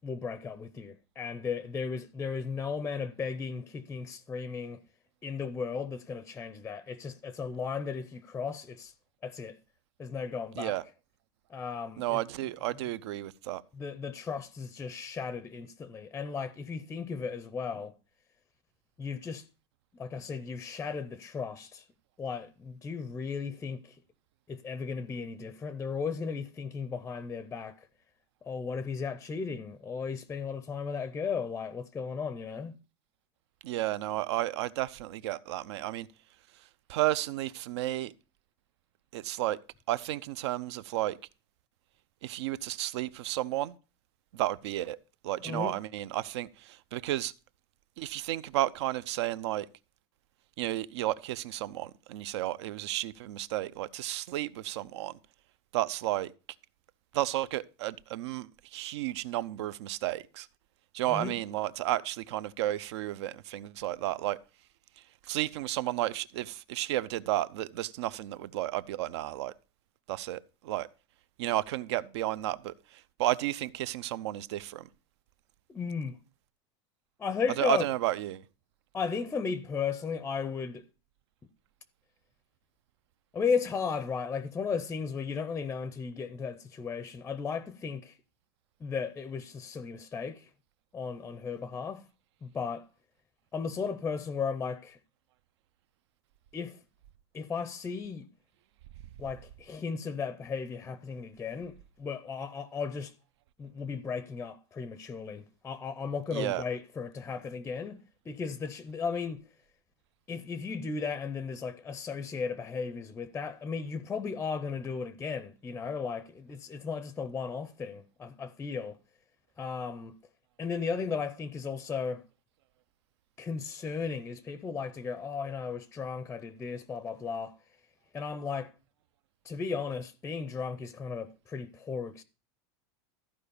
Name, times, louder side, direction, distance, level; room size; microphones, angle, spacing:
voice 1, 0.0-4.8 5.2-8.9 9.2-9.6 10.0-10.8 11.5-12.2 13.7-18.0 19.0-19.5 19.9-21.9 22.2-24.0 24.5-27.9 28.4-32.8 45.4-45.8 61.1-61.4 75.7-76.2 77.2-77.8 78.9-80.8 83.3-88.2 88.8-90.5 90.9-92.0 92.4-92.9 93.5-95.0 96.5-96.8 97.3-98.3 99.2-103.1 103.6-109.4 110.3-119.0 119.6-120.2 120.6-122.2 123.4-127.6 128.1-128.7 129.4-132.2, left 5 dB, 10° left, 0.5 m, -35 dB
voice 2, 12.0-13.6 33.6-36.1 36.9-38.1 39.1-39.6 39.9-41.2 42.2-43.8 44.3-45.0 45.2-47.3 48.0-49.7 50.6-55.2 55.7-56.3 57.1-60.5 60.9-64.4 65.3-69.5 70.1-70.9 71.4-74.9 77.6-78.4 106.3-106.6, right 15 dB, 75° right, 0.7 m, -32 dB
14.0 x 5.0 x 6.7 m
supercardioid pair, 165°, 14 cm